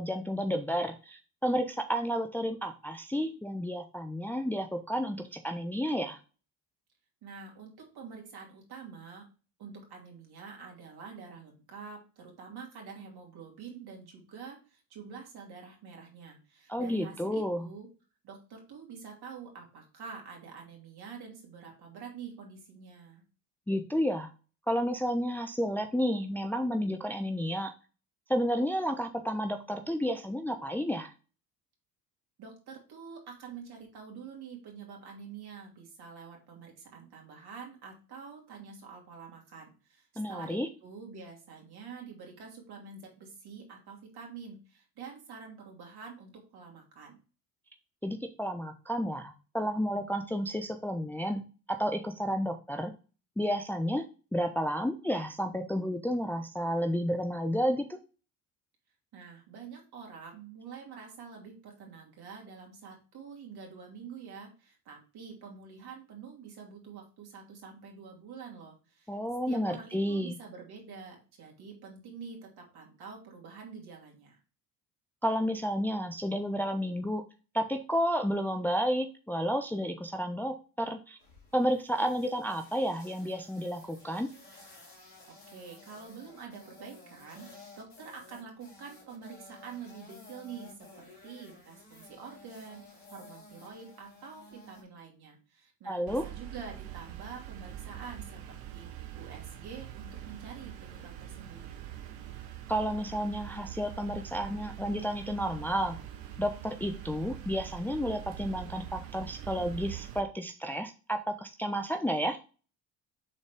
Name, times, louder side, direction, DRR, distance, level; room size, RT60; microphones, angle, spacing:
voice 1, 0.0-6.2 16.7-17.7 23.7-24.3 24.7-27.7 28.3-31.1 40.2-40.7 48.0-51.4 51.7-52.9 53.4-57.8 69.1-70.4 75.2-77.2 77.5-81.2 81.5-84.3 95.9-96.2 102.7-106.0 106.4-112.4, equal, 5° left, 5 dB, 0.6 m, -31 dB
voice 2, 7.2-9.3 9.6-17.9 18.2-23.2 32.4-47.2 59.1-69.2 69.5-74.4 85.5-102.0, right 6 dB, 55° right, 0 dB, 2.8 m, -47 dB
sound 1, 81.2-94.8, left 3 dB, 90° left, 3.0 m, -54 dB
sound 2, 96.1-110.2, right 11 dB, 75° right, 1.1 m, -44 dB
6.5 x 4.1 x 3.5 m, 0.35 s
hypercardioid pair, 65°, 46 cm